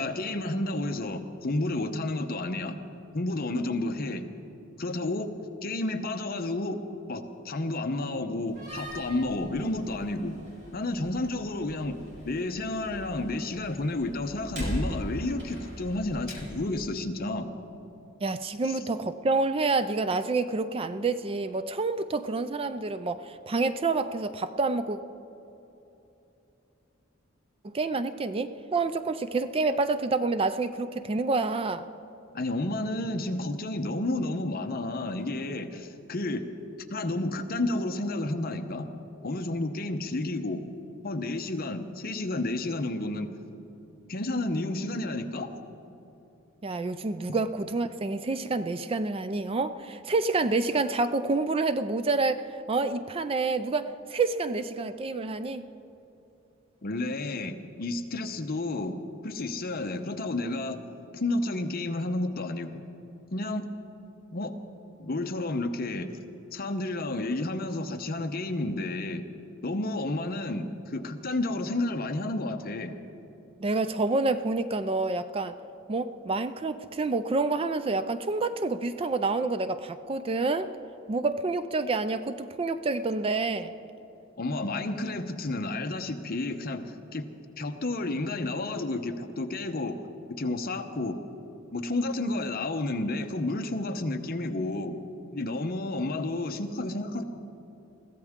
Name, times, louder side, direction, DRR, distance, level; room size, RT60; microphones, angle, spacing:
voice 1, 0.0-2.8 3.1-4.3 4.8-5.3 5.6-6.8 7.1-10.4 10.7-12.0 12.2-17.5 18.7-18.8 32.3-36.4 36.9-38.9 39.2-40.6 41.0-43.3 44.1-45.5 56.8-59.0 59.2-60.8 61.1-62.8 63.3-63.7 64.3-64.5 65.0-66.1 66.5-69.3 69.6-73.0 84.4-87.3 87.6-90.0 90.3-91.2 91.7-95.0 95.3-97.2, left 2 dB, 45° left, 7 dB, 0.8 m, -31 dB
Slam, 8.4-16.8, equal, 55° right, 3.4 m, -40 dB
voice 2, 18.2-25.0 27.6-31.9 46.6-55.6 73.6-75.6 75.9-80.7 81.1-83.7, right 3 dB, 25° right, 12 dB, 0.4 m, -28 dB
21.5 x 15.0 x 3.6 m, 2.9 s
head